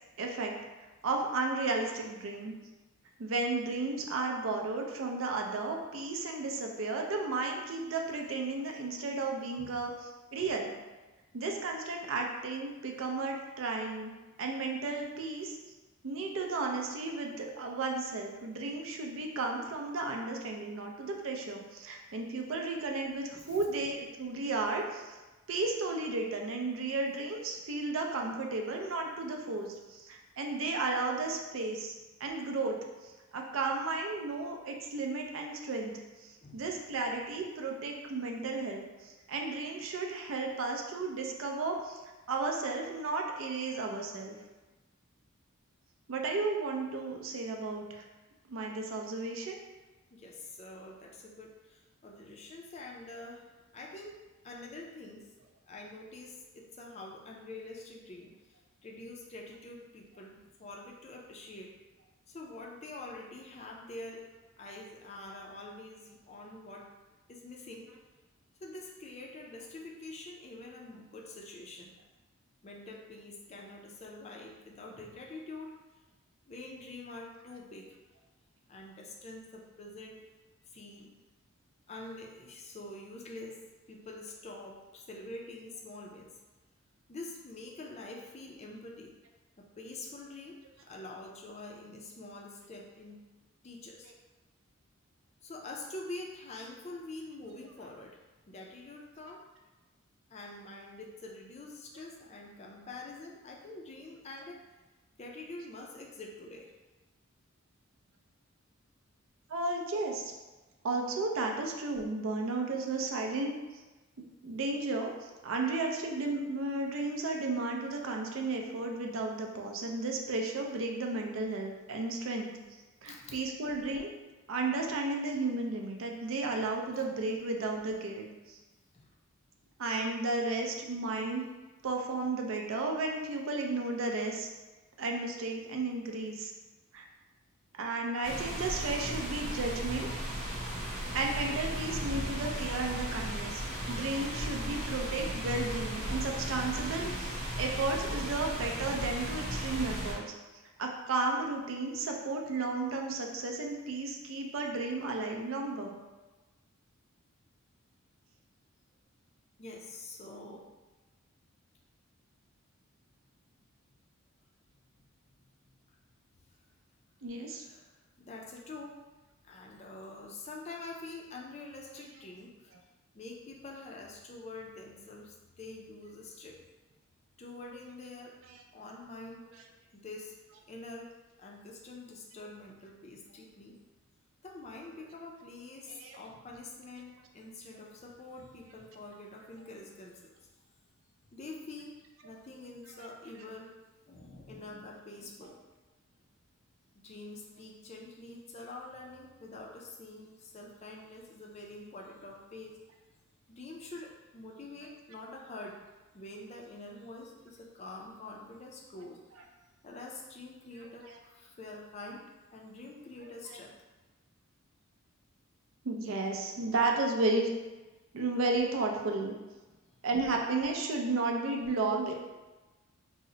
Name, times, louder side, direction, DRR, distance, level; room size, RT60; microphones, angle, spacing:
voice 1, 0.2-0.5 1.0-2.5 3.2-10.7 11.3-14.1 14.4-15.6 16.0-25.2 25.5-31.9 32.2-32.8 33.0-35.9 36.2-42.0 42.3-44.4 46.1-48.0 48.5-49.6 109.5-110.3 110.8-113.5 114.2-115.1 115.4-122.5 123.0-124.1 124.5-128.6 129.8-131.4 131.8-134.5 135.0-136.5 136.9-137.1 137.8-140.1 141.1-143.6 143.9-150.2 150.8-155.9 167.2-167.6 178.5-178.6 185.9-186.2 193.0-193.1 211.1-211.2 215.8-217.5 218.1-219.4 220.0-222.1, right 3 dB, 70° right, 2 dB, 0.4 m, -33 dB
voice 2, 23.3-23.7 36.4-36.7 50.1-53.5 53.7-54.1 54.4-55.3 55.7-61.7 62.3-64.2 64.6-66.9 67.3-67.9 68.6-71.9 72.6-75.7 76.5-77.9 78.7-80.3 80.7-81.1 81.9-83.6 83.9-86.3 87.1-89.1 89.6-93.2 93.6-94.1 95.4-98.2 98.5-99.4 100.3-104.6 105.2-106.7 123.0-123.4 126.9-127.0 128.9-129.1 159.6-160.7 167.6-169.0 169.4-172.7 173.1-176.6 177.4-178.3 178.7-179.4 179.9-180.3 180.7-181.1 181.4-183.8 184.4-190.5 191.3-192.0 192.2-193.7 194.1-195.6 196.9-202.8 203.5-205.8 206.1-209.2 209.8-212.2 212.5-213.7, left 2 dB, 30° left, -1 dB, 0.4 m, -46 dB
sound 1, 138.2-150.1, equal, 35° right, 0.7 m, -36 dB
2.8 x 2.0 x 3.7 m, 1.1 s
head